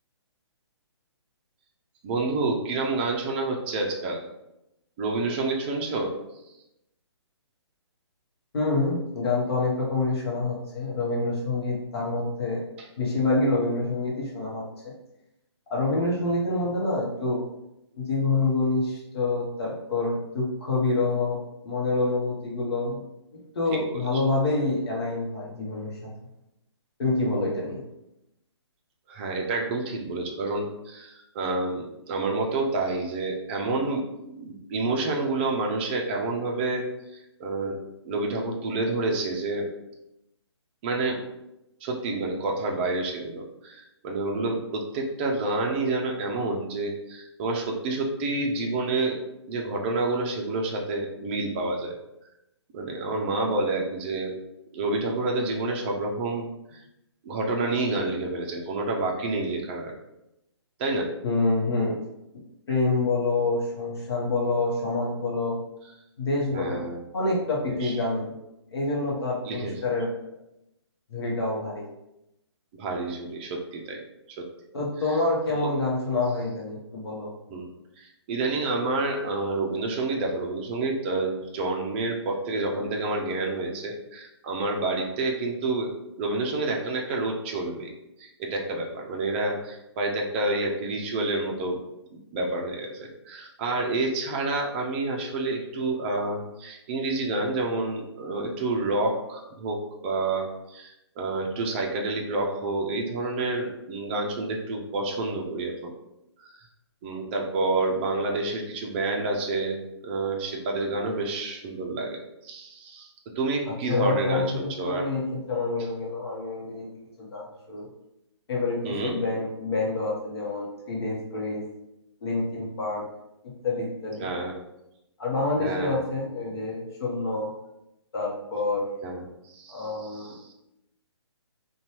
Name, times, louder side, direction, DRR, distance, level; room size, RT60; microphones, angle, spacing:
voice 1, 2.0-4.2 5.0-6.2 24.1-24.2 29.1-36.8 37.1-37.8 38.0-39.7 40.8-41.2 41.8-49.2 49.5-52.0 52.7-54.3 54.7-56.8 57.2-59.9 60.8-61.1 66.5-67.0 67.6-67.9 69.4-69.8 72.8-74.0 74.4-74.5 75.6-75.7 77.5-77.7 78.0-85.9 86.2-87.9 88.2-91.8 92.3-105.9 106.4-106.5 107.0-109.8 110.0-113.1 113.4-115.1 118.8-119.2 124.2-124.6 125.6-126.0 129.0-129.2 129.5-130.5, right 2 dB, 25° right, 0 dB, 0.4 m, -29 dB
voice 2, 8.5-12.6 13.0-14.6 15.7-17.4 18.0-23.0 23.3-26.0 27.0-27.8 61.2-62.0 62.7-65.6 66.2-68.4 68.7-70.1 71.1-71.8 74.7-77.3 113.7-116.9 117.2-117.9 118.5-121.6 122.2-123.0 123.6-124.3 125.2-127.5 128.1-128.8 129.7-130.5, left 3 dB, 60° left, -5 dB, 0.9 m, -27 dB
2.6 x 2.2 x 3.0 m, 0.87 s
hypercardioid pair, 145°, 15 cm